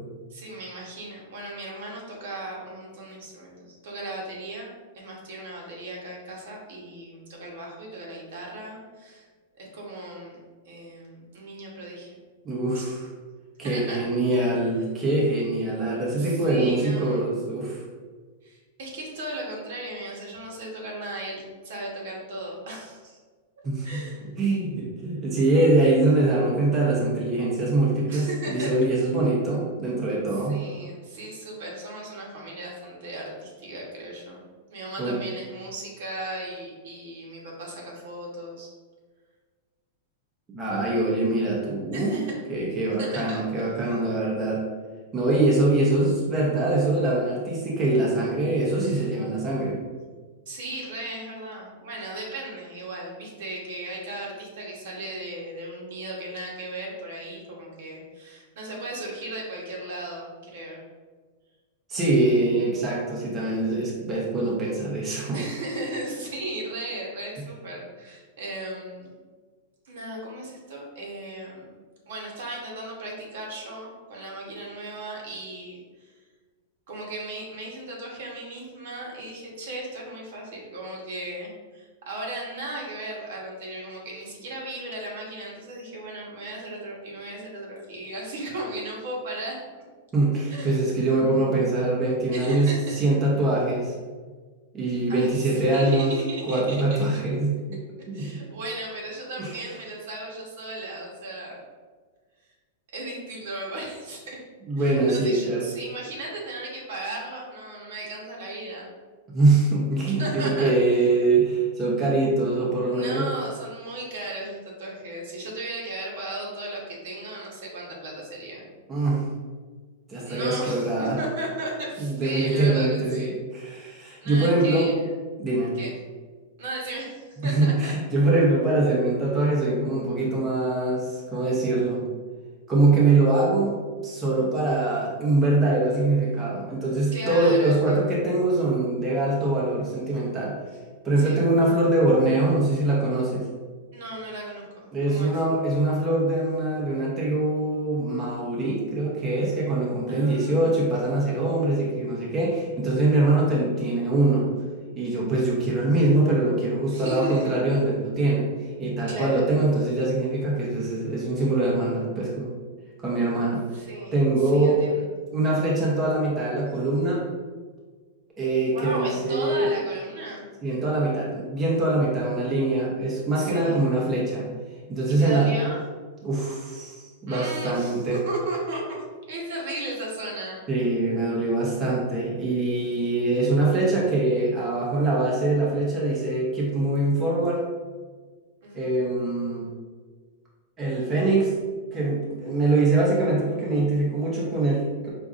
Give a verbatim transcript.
Sí, me imagino. Bueno, mi hermano toca un montón de instrumentos. Toca la batería, es más, tiene una batería acá en casa y toca el bajo y toca la guitarra. Es como eh, un niño prodigio. Uf, qué genial, qué genial. La verdad, ese tipo de Sí, no. músicos, uf. Es que es todo lo contrario mío. O sea, yo no sé tocar nada y él sabe tocar todo. Sí, de ahí es donde se dan cuenta de las inteligencias múltiples y eso, y eso es bonito dentro de todo. Sí, sí, súper. Somos una familia bastante artística, creo yo. Mi mamá Uh, también es música y, y mi papá saca fotos. Ay, oye, mira tú, qué, qué bacano, qué bacano, la verdad. No, y eso, y eso es verdad, eso de la vena artística y la sangre, eso sí se lleva en la sangre. Sí, re, es verdad. Bueno, depende, igual. Viste que hay cada artista que sale de, de un nido que nada que ver por ahí, como que no se puede surgir de cualquier lado, creo. Sí, exacto, sí, también es, es, es bueno pensar eso. Sí, re, re, súper. Em, nada, ¿cómo es esto? Em, bueno, estaba intentando practicar yo con la máquina nueva y como que me, me hice un tatuaje a mí misma y dije, che, esto es muy fácil, como que ahora nada que ver a lo anterior, como que ni siquiera vibra la máquina, entonces dije, bueno, me voy a hacer otro y me voy a hacer otro y así como que no puedo parar. Pues es que yo me pongo a pensar, veintiún años, cien tatuajes y Ay, veintisiete años, sí. cuatro tatuajes. Bueno, pero yo también me los hago yo sola, o sea, es distinto me parece. Bueno, No, sí, si, es yo- cierto. si imagínate tener que pagarlo, no, no me alcanza la vida. Sí, porque son caritos, o por lo menos. No, son muy caros los tatuajes. Si yo tuviera que haber pagado todos los que tengo, no sé cuánta plata sería. mm, ya estarías No, quebrada. sí, la verdad que Definitivamente sí. sí. Yo, por Nada, ejemplo, que... dime. ¿Qué? No, decime. Yo, por ejemplo, para hacerme un tatuaje soy como un poquito más, ¿cómo decirlo? Como que me lo hago solo para un verdadero significado. Entonces, todos los, los Claro, cuatro que tengo son de alto valor sentimental. Por ejemplo, sí. tengo una flor de Borneo, no sé si la conoces. No, no la conozco. Es ¿Cómo es? una, es una flor de una, de una tribu maorí, creo que es, que cuando cumplen dieciocho y Ah, pasan a ser hombres y que no sé qué. Entonces mi hermano ten- tiene uno. Y yo, pues yo quiero el mismo, pero lo quiero justo al lado contrario donde él lo tiene. Y tal cual lo claro. tengo, entonces ya significa que pues, es, es un símbolo de hermandad, pues con, con mi hermano. Sí, sí, Tengo entiendo. una flecha en toda la mitad de la columna eh, que Wow, ¿en toda dice, la columna? sí, en toda la mitad, bien toda la mitad, una línea, es más que nada como Sí. una flecha. ¿Y Entonces te en la, dolió? uff, Mm. bastante, Es terrible esa zona. sí, me dolió bastante. Y es una flecha que abajo en la base de la flecha dice Keep Moving Forward. Ujú. Em, el Fénix, que me lo hice básicamente porque me identifico mucho con él.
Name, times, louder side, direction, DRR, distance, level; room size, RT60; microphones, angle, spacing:
voice 1, 0.3-4.7 4.9-9.3 9.6-10.4 10.6-12.2 12.7-13.0 13.6-14.0 16.2-17.3 18.4-23.2 23.8-24.2 28.1-28.7 30.5-34.4 34.7-38.7 41.9-42.4 42.6-43.4 50.5-60.8 65.3-69.1 69.8-71.7 72.1-76.1 76.9-89.6 90.5-90.7 92.3-93.0 95.1-96.8 98.1-101.6 102.9-104.4 104.8-108.9 110.2-111.1 112.9-118.6 120.3-123.4 124.2-125.0 125.7-125.9 126.6-127.9 137.1-138.0 141.2-141.4 143.9-145.4 150.1-150.7 156.9-157.6 159.1-159.4 163.7-165.1 168.7-170.4 173.3-173.8 175.1-175.8 177.3-180.6 188.6-188.9, right 1 dB, 70° right, -2 dB, 1.1 m, -36 dB
voice 2, 12.4-13.1 13.6-17.8 23.6-24.1 24.4-30.6 35.0-35.1 40.5-42.1 42.5-44.6 45.1-49.8 61.9-65.4 90.1-93.9 94.7-96.1 96.5-97.8 98.1-98.4 99.4-99.5 104.7-105.6 109.3-113.3 118.9-119.2 120.1-121.2 122.0-124.9 125.4-125.8 127.4-132.0 132.7-140.5 141.0-143.5 144.9-154.5 155.0-158.5 158.8-162.5 163.0-164.8 165.3-167.2 168.4-169.7 170.6-174.4 174.9-175.5 176.2-178.2 180.7-187.6 188.7-189.7 190.8-191.5 191.9-195.1, right 2 dB, 20° right, -5 dB, 0.7 m, -23 dB
4.9 x 2.5 x 2.5 m, 1.4 s
supercardioid pair, 155°, 0 cm